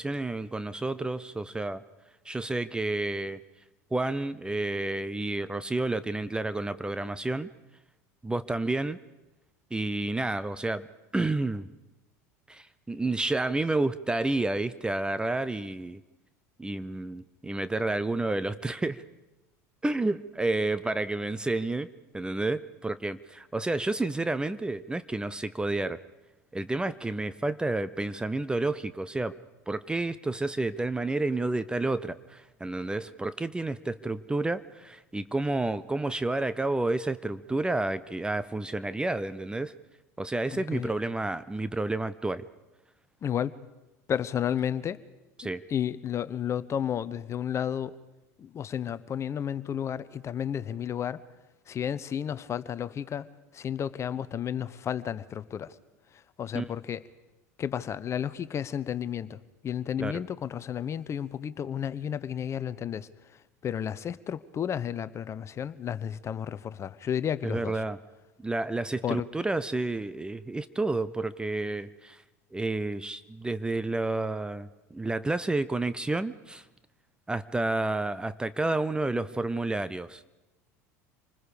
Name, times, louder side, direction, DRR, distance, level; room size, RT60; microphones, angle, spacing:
voice 1, 0.0-1.8 2.2-3.4 3.9-7.5 8.2-9.0 9.7-10.9 11.1-11.7 12.5-16.0 16.6-19.0 19.8-21.9 22.1-26.0 26.5-29.4 29.7-39.7 40.2-42.4 45.4-45.6 56.5-56.7 60.0-60.2 67.4-68.0 68.4-72.2 72.5-76.6 77.3-80.3, right 2 dB, 10° right, 15 dB, 0.7 m, -30 dB
voice 2, 40.5-40.9 43.2-43.6 44.1-45.0 45.4-47.9 48.4-51.2 51.7-53.3 53.5-55.7 56.1-57.0 57.6-63.1 63.6-67.7 69.0-69.3, left 9 dB, 35° left, 15 dB, 0.9 m, -32 dB
27.0 x 20.5 x 5.1 m, 1.0 s
hypercardioid pair, 85°, 8 cm